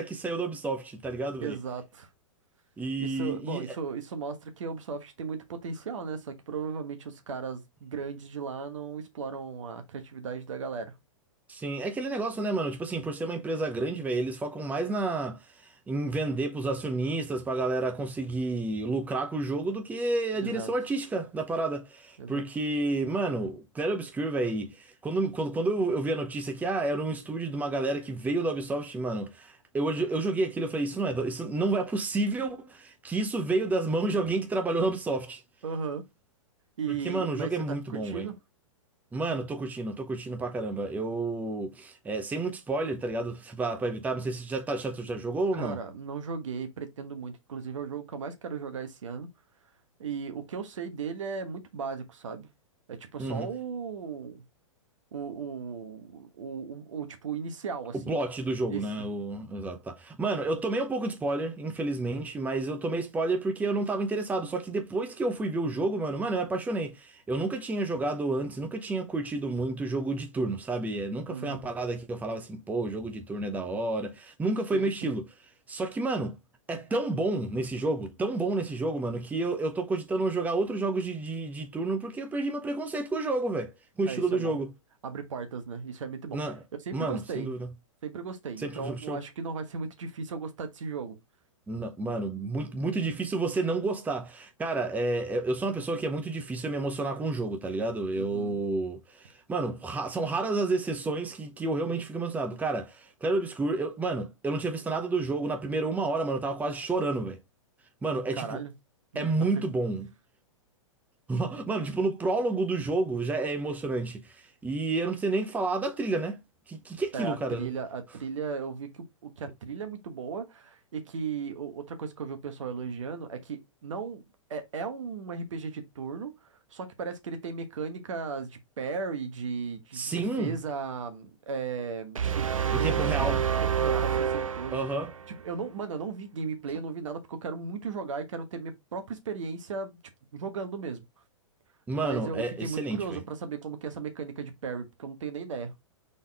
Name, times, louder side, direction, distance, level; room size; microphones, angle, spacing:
voice 1, 0.0-1.6 2.8-3.7 11.5-35.4 37.0-38.3 39.1-45.8 53.2-53.5 57.9-75.3 75.7-76.4 76.7-83.7 84.0-84.7 86.3-86.6 86.9-87.7 88.6-89.2 91.7-107.4 108.0-108.6 109.1-110.1 111.3-116.4 116.7-117.7 129.9-130.5 132.7-133.4 134.7-135.1 141.9-143.2, right 2 dB, 10° right, 0.8 m, -30 dB
voice 2, 1.4-2.1 3.0-10.9 20.3-20.7 22.2-22.4 35.6-36.1 36.8-38.4 45.5-49.3 50.0-52.5 52.9-54.4 55.1-58.1 58.7-59.1 71.3-71.7 74.7-75.1 84.0-84.6 85.0-86.5 86.8-87.5 88.0-91.2 98.1-98.6 108.4-108.7 109.1-109.6 117.1-124.2 124.5-126.4 126.7-133.3 133.6-134.8 135.3-140.0 140.3-141.0 141.9-145.7, right 5 dB, 70° right, 1.1 m, -36 dB
sound 1, 132.2-135.4, right 8 dB, 85° right, 0.6 m, -27 dB
4.1 x 3.7 x 3.5 m
hypercardioid pair, 115°, 17 cm